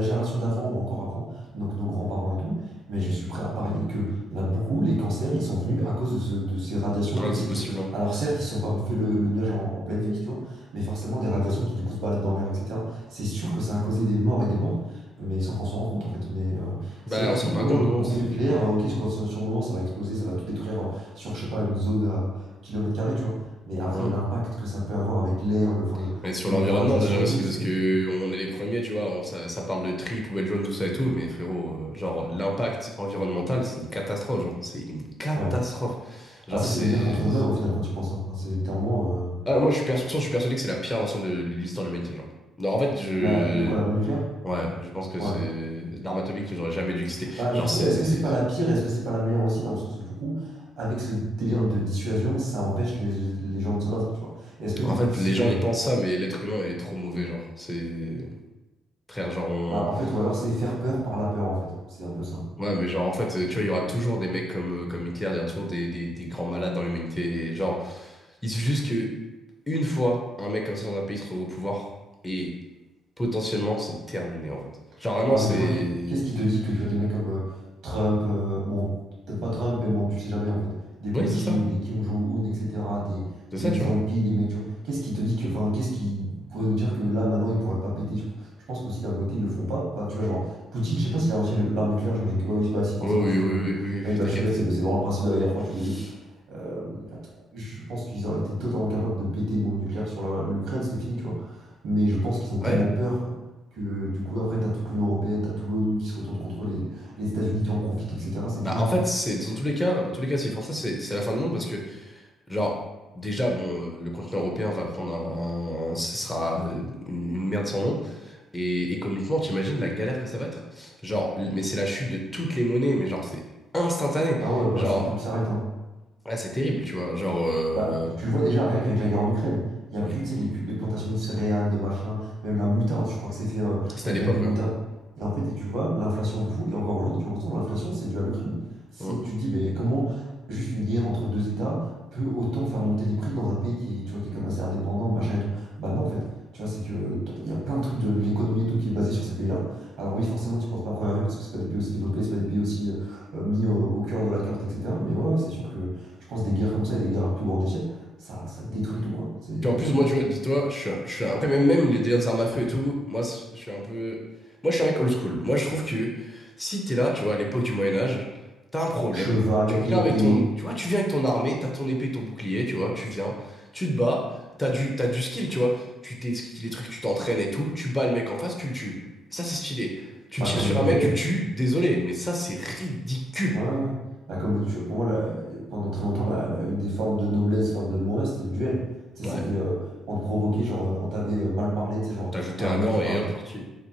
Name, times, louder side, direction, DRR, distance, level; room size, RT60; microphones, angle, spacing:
voice 1, 0.0-22.3 22.6-23.4 23.7-27.9 35.3-35.6 36.5-39.4 43.2-44.3 45.2-45.4 47.4-55.6 59.7-62.4 64.9-65.0 75.3-77.5 77.8-78.9 79.3-80.7 81.0-83.3 83.5-93.6 94.0-96.2 96.5-97.3 97.5-103.4 103.7-108.8 124.4-125.6 127.7-129.6 129.9-134.7 135.2-138.6 138.9-146.2 146.5-160.0 169.1-170.4 180.4-181.1 183.5-183.9 184.3-188.8 189.1-189.8 190.1-193.2, equal, 80° right, -4 dB, 1.0 m, -27 dB
voice 2, 7.2-7.9 17.1-18.5 23.9-24.1 26.2-37.3 39.5-42.3 42.6-43.8 44.4-48.2 54.8-58.3 59.1-59.8 62.6-69.2 69.7-71.9 72.2-72.5 73.2-74.7 75.0-76.2 81.1-81.6 83.5-83.9 93.0-94.1 102.6-102.8 108.6-112.2 112.5-112.7 113.1-123.4 123.7-124.4 124.8-125.1 126.2-128.1 130.0-130.1 133.9-134.5 139.0-139.2 159.6-164.3 164.6-168.3 168.7-169.3 169.9-179.0 179.3-183.6 189.2-189.4 192.3-193.3 193.5-193.6, equal, 15° left, -1 dB, 0.5 m, -27 dB
2.9 x 2.1 x 2.6 m, 1.1 s
cardioid pair, 90°, 0 cm